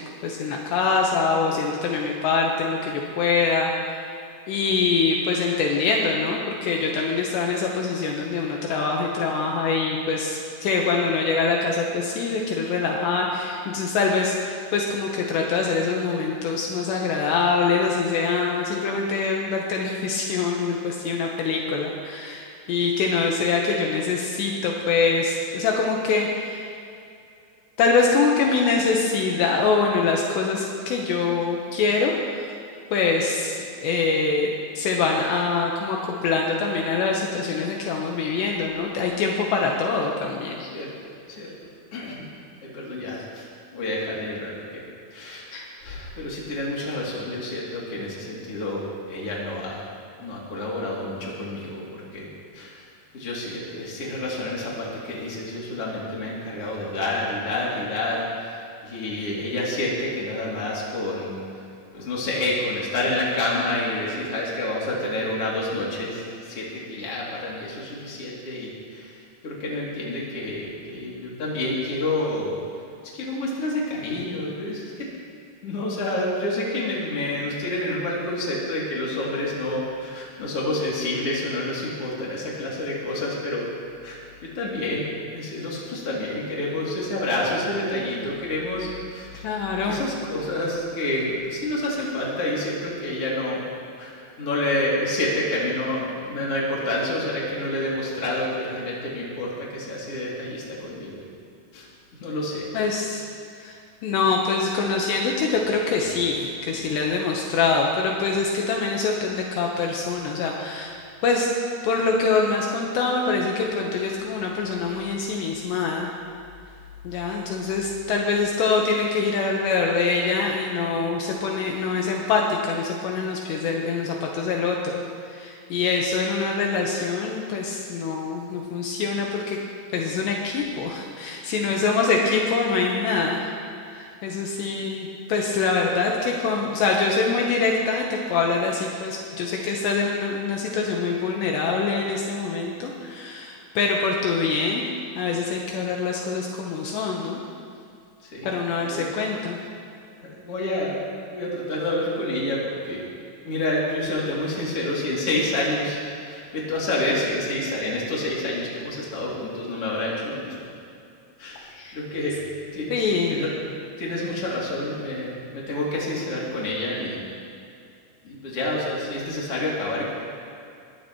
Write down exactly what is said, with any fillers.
pues en la casa o haciendo también mi parte en lo que yo pueda y pues entendiendo, ¿no? Porque yo también estaba en esa posición donde uno trabaja y trabaja y pues que cuando uno llega a la casa pues sí, se quiere relajar, entonces tal vez pues como que trato de hacer esos momentos más agradables, así sea simplemente ver televisión, pues sí, una película y que no sea que yo necesito pues, o sea como que tal vez como que mi necesidad o bueno las cosas que yo quiero pues Eh, se van a, como acoplando también a las situaciones en que vamos viviendo, ¿no? Hay tiempo para todo también. Cierto, cierto. Ay, perdón, ya voy a dejar de llorar. Pero sí tienes mucha razón. Yo siento que en ese sentido ella no ha, no ha colaborado mucho conmigo, porque yo sí, sí tienes razón en esa parte que dices, yo solamente me he encargado de dar y dar y dar, y ella siente que nada más por no sé, con estar en la cama y decir, sabes que vamos a tener una o dos noches, siente que ya para mí eso es suficiente y creo que no entiende que, que yo también quiero, pues quiero muestras de cariño, pero eso es que, no, o sea, yo sé que me, me, nos tienen el mal concepto de que los hombres no, no somos sensibles o no nos importan esa clase de cosas, pero yo también, nosotros también queremos ese abrazo, ese detallito, queremos... Claro. Esas cosas que sí nos hacen falta y siento que ella no, no le siente que a mí no me da importancia, o sea, que no le he demostrado que realmente me importa que sea así de detallista conmigo. No lo sé. Pues, no, pues conociéndote yo creo que sí, que sí le has demostrado, pero pues es que también eso depende de cada persona, o sea, pues por lo que vos me has contado, me parece que de pronto ella es como una persona muy ensimismada. Ya, entonces tal vez todo tiene que girar alrededor de ella y no se pone, no es empática, no se pone en los pies de, en los zapatos del otro. Y eso en una relación pues no, no funciona porque pues, es un equipo. Si no somos equipo no hay nada. Eso sí, pues la verdad que con, o sea, yo soy muy directa y te puedo hablar así, pues yo sé que estás en una, una situación muy vulnerable en este momento, pero por tu bien. A veces hay que hablar las cosas como son, ¿no? Sí. Para uno darse cuenta. Voy a, voy a tratar de hablar con ella porque, mira, yo soy muy sincero, si en seis años, de tú a saber si en, seis, en estos seis años que hemos estado juntos no me habrá hecho lo mismo. Creo que tienes, sí. tienes mucha razón, me, me tengo que sincerar con ella y, y pues ya, o sea, si es necesario acabar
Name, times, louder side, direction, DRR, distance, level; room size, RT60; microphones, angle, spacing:
voice 1, 0.2-4.2 4.5-26.7 27.8-32.6 32.9-40.6 45.5-45.6 89.4-90.0 102.7-103.2 103.6-111.0 111.2-116.1 117.0-129.6 129.9-133.5 133.8-144.8 145.2-147.4 148.4-149.6 161.7-162.0 162.9-163.4, left 4 dB, 75° left, 0 dB, 3.0 m, -24 dB
voice 2, 40.6-40.9 41.3-41.5 41.9-42.2 42.6-43.5 43.7-44.8 45.1-49.8 50.2-52.3 52.5-52.8 53.1-61.3 61.9-72.6 73.1-75.1 75.6-83.6 84.0-84.2 84.5-89.4 89.9-93.6 94.0-101.2 101.7-101.9 102.2-102.7 148.2-148.5 148.9-149.0 149.4-149.5 150.2-151.0 151.3-153.0 153.4-156.0 156.3-160.6 161.4-162.4 162.7-163.5 164.0-167.2 168.2-170.1, left 1 dB, 40° left, -5 dB, 2.9 m, -28 dB
21.0 x 15.0 x 3.0 m, 2.5 s
omnidirectional pair, 5.3 m